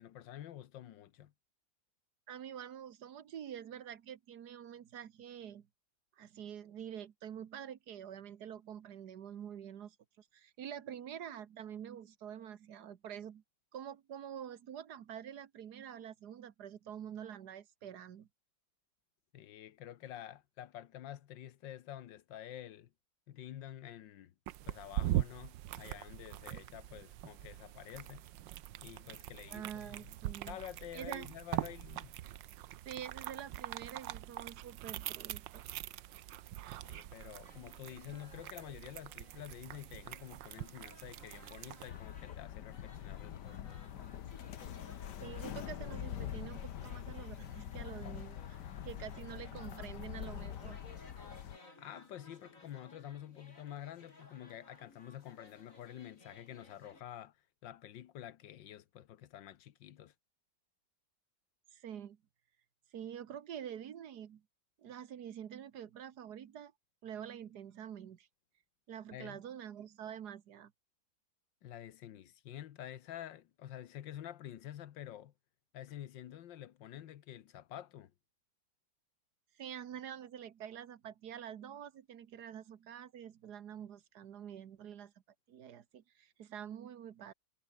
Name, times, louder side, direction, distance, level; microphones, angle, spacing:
voice 1, 0.0-1.3 19.3-22.9 23.3-24.3 24.6-28.3 28.8-30.0 30.5-32.1 36.8-43.6 51.8-57.4 57.6-60.1 69.1-69.4 71.6-75.3 75.7-78.1, left 11 dB, 85° left, 1.7 m, -49 dB
voice 2, 2.3-5.7 6.2-13.4 13.7-18.3 29.5-30.6 30.9-31.3 32.8-35.6 45.2-50.8 61.7-62.2 62.9-64.4 64.8-66.7 67.0-68.3 68.9-70.7 79.6-85.1 85.5-87.3, right 9 dB, 60° right, 1.6 m, -47 dB
sound 1, 24.5-41.9, right 13 dB, 80° right, 1.5 m, -42 dB
sound 2, 37.4-57.0, left 2 dB, 45° left, 5.8 m, -60 dB
sound 3, 41.9-51.6, left 10 dB, 70° left, 1.6 m, -44 dB
omnidirectional pair, 2.0 m